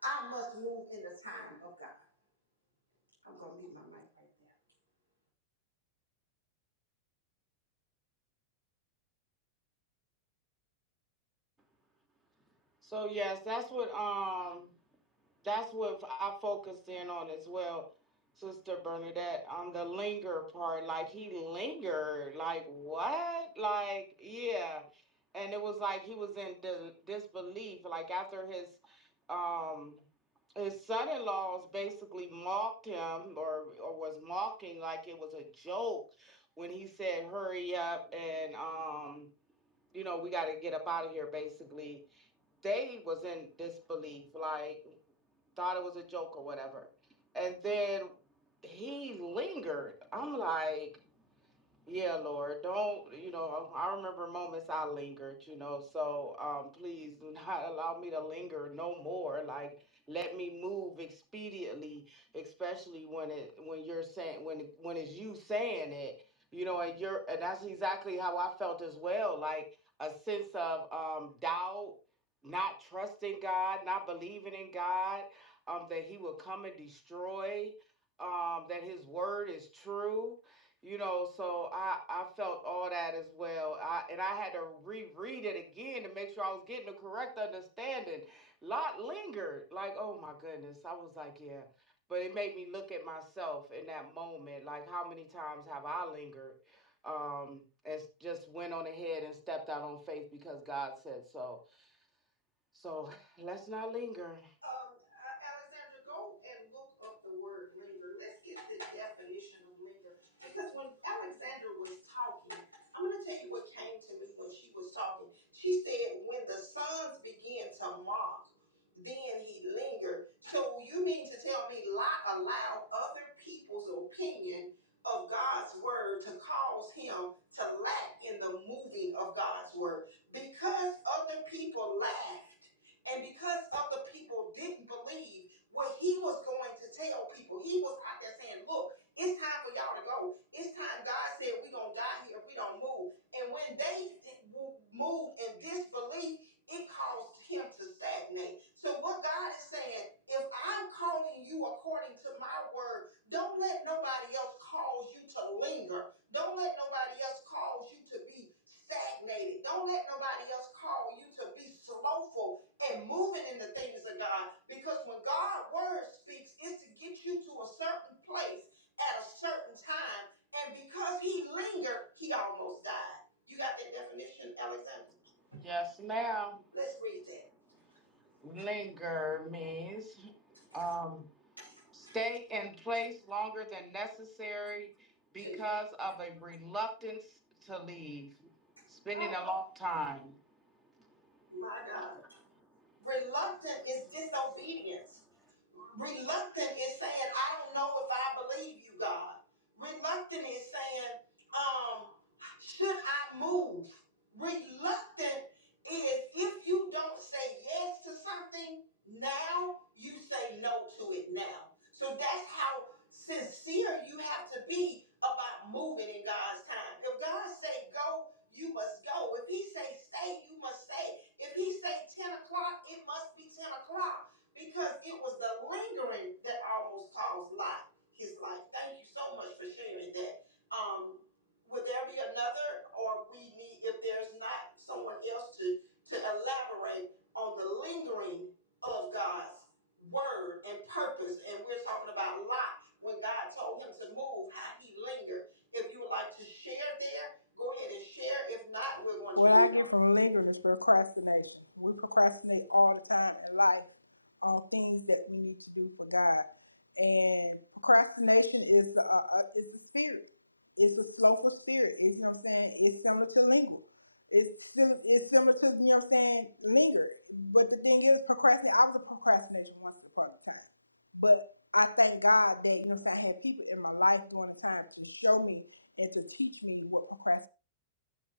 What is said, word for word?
I must move in the time of God. I'm going to leave my mic right there. So yes, that's what um that's what I focused in on as well, Sister Bernadette, on the linger part. Like, he lingered, like what? Like, yeah. And it was like he was in disbelief. Like, after his um his son-in-laws basically mocked him, or or was mocking like it was a joke when he said, hurry up and um you know, we got to get up out of here, basically. They was in disbelief, like thought it was a joke or whatever. And then he lingered. I'm like, yeah, Lord, don't, you know, I remember moments I lingered, you know, so um, please do not allow me to linger no more. Like, let me move expediently, especially when it, when you're saying, when, when it's you saying it, you know, and you're, and that's exactly how I felt as well. Like a sense of um, doubt, not trusting God, not believing in God, um, that he will come and destroy, um, that his word is true. You know, so I, I felt all that as well. I, and I had to reread it again to make sure I was getting the correct understanding. Lot lingered. Like, oh my goodness. I was like, yeah. But it made me look at myself in that moment. Like, how many times have I lingered? Um, and just went on ahead and stepped out on faith because God said so. So let's not linger. Um, Alexandra, go and look up the word linger. Let's get the definition of linger. Because when Alexandra was talking, I'm going to tell you what came to me when she was talking. She said, when the sons began to mock, then he lingered. So you mean to tell me Lot allowed other people's opinion of God's word to cause him to lack in the moving of God's word? Because other people laughed, and because other people didn't believe what he was going to tell people, he was out there saying, look, it's time for y'all to go. It's time. God said we're going to die here if we don't move. And when they moved in disbelief, it caused him to stagnate. So what God is saying, if I'm calling you according to my word, don't let nobody else cause you to linger. Don't let nobody else cause you to be stagnated. Don't let nobody else call you to be slowful and moving in the things of God. Because when God's word speaks, it's to get you to a certain place at a certain time. And because he lingered, he almost died. You got that definition, Alexander? Yes, ma'am. Let's read that. Linger means um, stay in place longer than necessary because of a reluctance to leave. Spending a long time. My God. Reluctant is disobedience. Reluctant is saying, I don't know if I believe you, God. Reluctant is saying, um, should I move? Reluctant is if you don't say yes to something now, you say no to it now. So that's how sincere you have to be about moving in God's time. If God say go, you must go. If he say stay, you must stay. If he say ten o'clock, it must be ten o'clock. Because it was the lingering that almost caused Lot his life. Thank you so much for sharing that. Um, would there be another, or we need, if there's not someone else to, to elaborate on the lingering of God's word and purpose? And we're talking about Lot, when God told him to move, how he lingered. If you would like to share there, go ahead and share. If not, we're going to What I get from lingering is procrastination. We procrastinate all the time in life on things that we need to do for God. And procrastination is a, a, is a spirit. It's a slowful spirit. It's, you know what I'm saying? It's similar to linger. It's still, it's similar to, you know what I'm saying, linger. But the thing is, procrastinate. I was a procrastination once upon a time. But I thank God that, you know what I'm saying, I had people in my life during the time to show me and to teach me what procrastination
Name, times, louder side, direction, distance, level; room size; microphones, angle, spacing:
voice 1, 0.0-2.0 3.2-4.2 104.6-110.1 110.4-112.6 112.9-115.3 115.5-118.4 118.9-124.6 125.0-132.5 133.0-138.9 139.2-143.1 143.3-168.6 169.0-173.2 173.5-175.0 176.7-177.4 181.6-181.7 182.1-182.2 185.4-185.6 189.1-189.3 191.5-192.2 193.0-195.0 195.7-199.4 199.8-201.2 201.5-204.0 204.3-205.5 205.8-208.8 209.0-211.7 211.9-224.3 224.5-227.8 228.2-230.4 230.7-231.2 231.7-235.7 236.1-237.1 237.3-238.5 238.8-239.6 240.0-245.4 245.7-249.8, right 1 dB, 90° right, 6.4 m, -38 dB
voice 2, 12.8-14.7 15.4-17.8 18.4-24.8 25.3-29.0 29.3-30.0 30.6-39.3 39.9-42.3 42.6-44.9 45.6-46.9 47.3-48.1 48.6-50.9 51.9-59.7 60.1-66.1 66.5-69.6 70.0-71.9 72.4-77.7 78.2-91.6 92.1-101.6 102.7-104.5 175.6-176.6 178.4-180.3 180.7-181.3 181.9-185.1 185.3-187.3 187.6-188.3 188.9-190.4 191.9-192.3, right 1 dB, 10° right, 2.7 m, -38 dB
voice 3, 249.4-253.8 254.4-256.5 257.0-259.7 259.9-260.2 260.8-263.8 264.3-270.6 271.1-271.5 271.7-275.6 276.0-277.5, left 2 dB, 85° left, 0.5 m, -27 dB
13.5 x 11.5 x 2.5 m
figure-of-eight pair, 90°, 0 cm